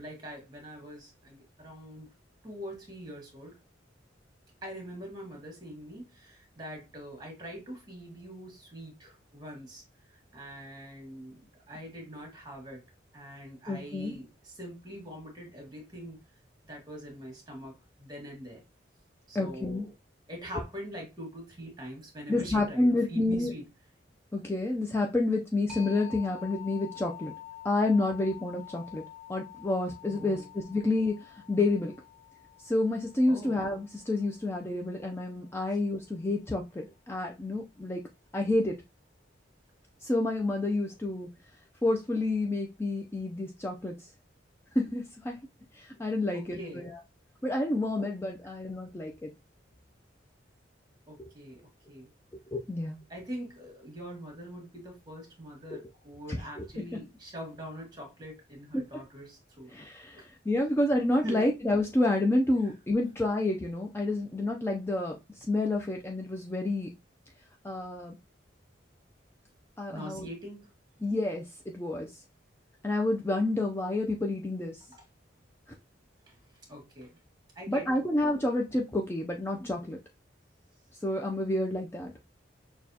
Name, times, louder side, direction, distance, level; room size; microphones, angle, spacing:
voice 1, 0.0-2.1 2.4-3.5 4.6-12.8 13.1-16.2 16.7-18.6 19.3-19.9 20.3-23.6 30.1-30.5 33.3-33.6 46.3-46.9 51.1-52.1 53.1-59.7 60.1-60.2 61.2-61.5 62.6-62.7 69.9-70.7 72.0-72.1 76.3-76.4 76.7-77.2 77.6-78.1, equal, 20° right, 1.7 m, -43 dB
voice 2, 13.7-14.1 19.3-19.9 22.3-23.5 24.3-27.3 27.6-29.0 29.3-31.9 32.6-38.0 38.3-38.8 40.0-41.3 41.8-44.1 44.8-45.4 45.7-46.9 47.4-49.3 52.5-53.0 55.7-55.8 56.3-57.0 58.7-58.8 59.7-65.2 65.5-66.9 67.6-68.2 69.8-70.3 71.0-71.5 71.7-72.2 72.8-74.8 77.7-80.0 81.0-82.1, left 2 dB, 15° left, 0.4 m, -29 dB
sound 1, 25.7-35.1, left 12 dB, 5° right, 0.8 m, -48 dB
6.3 x 2.3 x 2.8 m
head